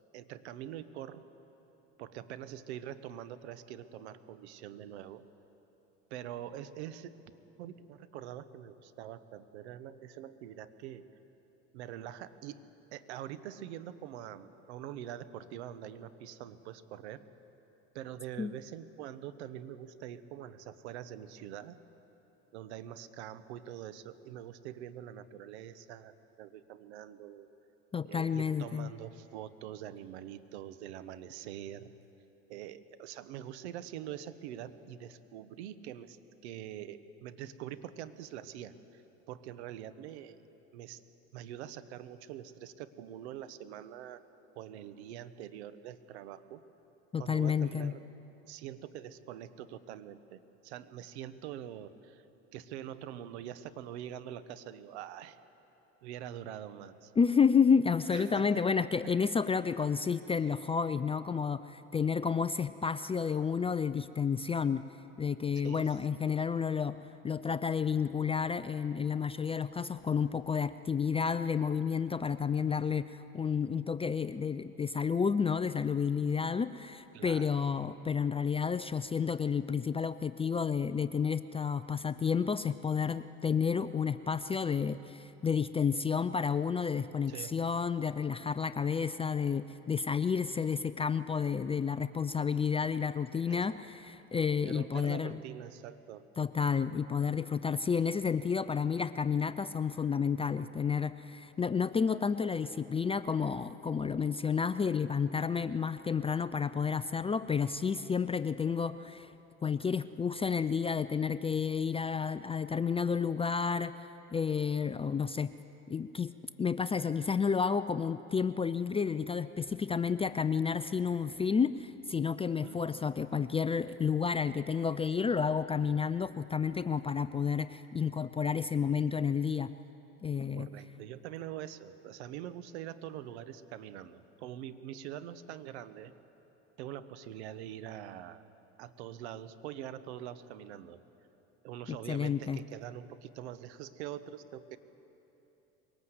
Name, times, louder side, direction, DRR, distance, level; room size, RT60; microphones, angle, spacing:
voice 1, 0.1-1.2 2.0-5.2 6.1-7.2 7.4-11.0 11.7-12.6 12.9-17.2 17.9-21.8 22.5-27.5 28.0-31.9 32.5-36.2 36.4-39.0 39.3-40.4 40.7-41.0 41.3-44.2 44.6-46.6 47.2-48.0 48.4-52.2 52.5-55.4 56.0-57.1 58.1-59.1 65.6-66.0 77.1-77.6 87.3-87.6 93.3-93.7 94.6-96.3 122.6-122.8 130.6-136.1 136.8-138.4 138.8-141.0 141.6-144.8, right 11 dB, 85° right, 13 dB, 1.0 m, -44 dB
voice 2, 27.9-28.9 47.1-47.9 57.2-64.8 65.2-67.0 67.2-95.4 96.4-109.3 109.6-115.5 115.9-116.3 116.6-129.7 130.2-130.7 141.9-142.6, left 6 dB, 15° left, 12 dB, 0.5 m, -31 dB
22.5 x 18.5 x 8.0 m, 3.0 s
supercardioid pair, 90°, 32 cm